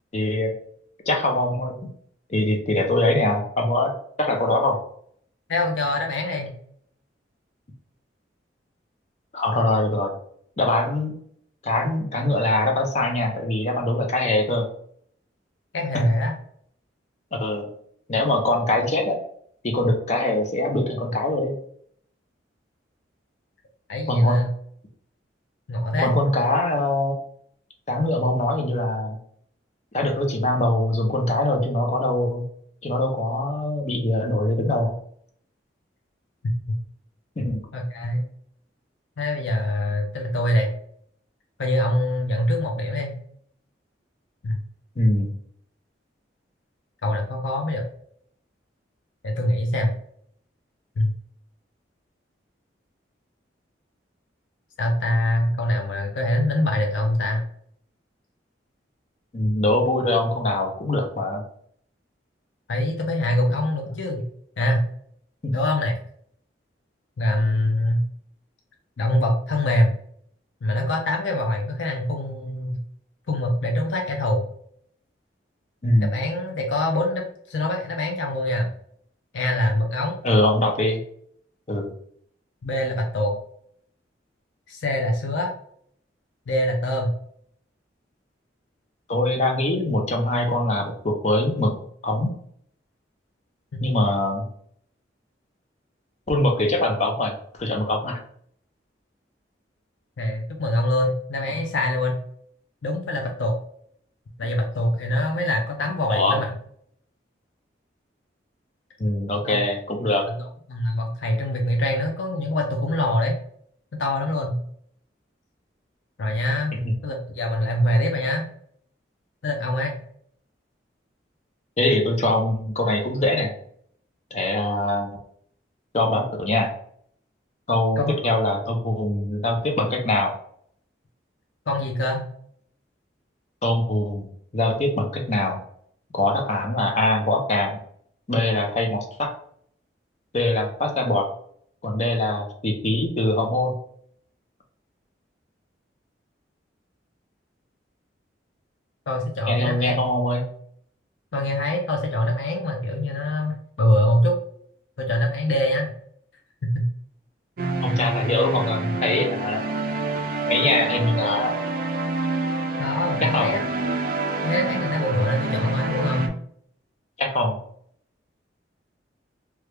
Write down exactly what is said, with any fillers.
thì chắc không ông, thì thì, thì để tôi ấy nè, ông có chắc là câu đó không? Thế ông cho đáp án đi. Không, thôi thôi được rồi, đáp án cá cá ngựa là đáp án sai nha, tại vì đáp án đúng là cá hề cơ. Cái hề á? Ừ. Nếu mà con cái chết á, thì con đực cá hề sẽ đực thành con cái rồi đấy. Ấy gì Còn con mà ngộ thế. còn con cá ờ, cá ngựa mà ông nói hình như là cá đực nó chỉ mang bầu dùng con cái thôi, chứ nó có đâu chứ nó đâu có bị ờ, đổi lên đứng đầu. Ừ. Ok, thế bây giờ tức là tôi đây, coi như ông dẫn trước một điểm đi. Ừ. Ừ. Câu là khó khó mới được, để tôi nghĩ xem. Ừ. Sao ta, câu nào mà có thể đánh, đánh bại được ông ta? Ừ, đố vui thôi ông, không nào cũng được mà. Phải, tôi phải hạ gục ông được chứ. À, Ừ. đố ông này là động vật thân mềm mà nó có tám cái vòi, có khả năng phun phun mực để trốn thoát kẻ thù. Ừ. Đáp án thì có bốn đáp, xin nói đáp án trong luôn nha. A là mực ống, Ừ, ông đọc đi. Ừ. B là bạch tuộc, C là sứa, D là tôm. Tôi đang nghĩ một trong hai con là bạch tuộc với mực ống, nhưng mà con mực thì chắc là mực ống rồi, tôi chọn mực ống à. À, chúc mừng ông luôn, đáp án sai luôn. Đúng phải là bạch tuộc, tại vì bạch tuộc thì nó mới là có tám vòi phải Ủa. mà. Ừ, ok, Còn cũng được. bạch tuộc còn là bậc thầy trong việc ngụy trang, nó có những bạch tuộc khổng lồ đấy, nó to lắm luôn. Rồi nhá, tới lượt giờ mình lại về tiếp rồi nhá, tới lượt ông ấy. Thế thì tôi cho ông câu này cũng dễ này, để à, cho ông đoán thử nha. Câu tiếp Con theo là tôm hùm giao tiếp bằng cách nào? con gì cơ? Tôm hùm giao tiếp bằng cách nào? Có đáp án là A gõ càng, B là thay màu sắc, C là phát ra bọt, còn D là xì khí từ hormone. Tôi sẽ chọn Nghe cái đáp không, nghe án, không ông ơi? tôi nghe thấy tôi sẽ chọn đáp án mà kiểu như nó bừa bừa một chút, tôi chọn đáp án D nhá. Ông cha tài liệu mà còn thấy à, mấy nhà em mình là Đó, chắc thấy không? thấy đáp án người ta bừa bừa nên tôi chọn thôi đúng không? Chắc không?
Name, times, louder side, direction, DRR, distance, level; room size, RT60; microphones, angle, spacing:
voice 1, 0.1-0.5 1.1-1.8 2.3-3.9 4.2-4.8 9.3-10.1 10.6-11.1 11.6-14.7 15.9-16.1 17.3-17.7 18.1-19.2 19.6-21.6 24.1-24.5 26.0-27.2 27.9-29.2 29.9-32.4 32.8-35.0 37.4-37.7 45.0-45.3 59.3-61.4 65.4-65.6 75.8-76.1 80.2-81.0 81.7-81.9 89.1-91.7 92.0-92.3 93.8-94.4 96.3-97.3 97.6-98.2 106.1-106.4 109.0-110.3 116.7-116.9 121.8-123.5 124.3-125.1 125.9-126.7 127.7-130.3 133.6-135.6 136.1-137.8 138.3-139.3 140.3-141.3 141.8-143.8 149.5-150.5 157.8-159.6 160.5-161.6 163.2-163.5 167.2-167.6, left 1 dB, 40° left, 3 dB, 0.6 m, -23 dB
voice 2, 5.5-6.5 15.7-16.3 23.9-24.5 25.7-26.1 37.7-38.2 39.2-40.7 41.6-43.2 44.4-44.6 47.0-47.9 49.2-49.9 51.0-51.1 54.8-57.5 62.7-64.2 64.6-64.9 65.5-65.9 67.2-68.0 69.0-70.0 70.6-72.8 73.3-74.5 76.0-78.7 79.3-80.2 82.6-83.3 84.7-85.5 86.5-87.1 93.7-93.8 100.2-102.2 102.8-103.6 104.4-106.5 109.5-109.6 110.3-113.3 113.9-114.6 116.2-116.8 117.0-118.4 119.4-120.0 128.0-128.1 131.7-132.3 149.1-150.0 151.3-154.4 155.0-155.9 156.6-156.9 162.8-163.6 164.4-166.3, left 1 dB, 80° left, 2 dB, 0.5 m, -24 dB
sound 1, 157.6-166.3, right 2 dB, 50° right, 0.5 m, -27 dB
3.0 x 2.3 x 3.3 m, 0.63 s
head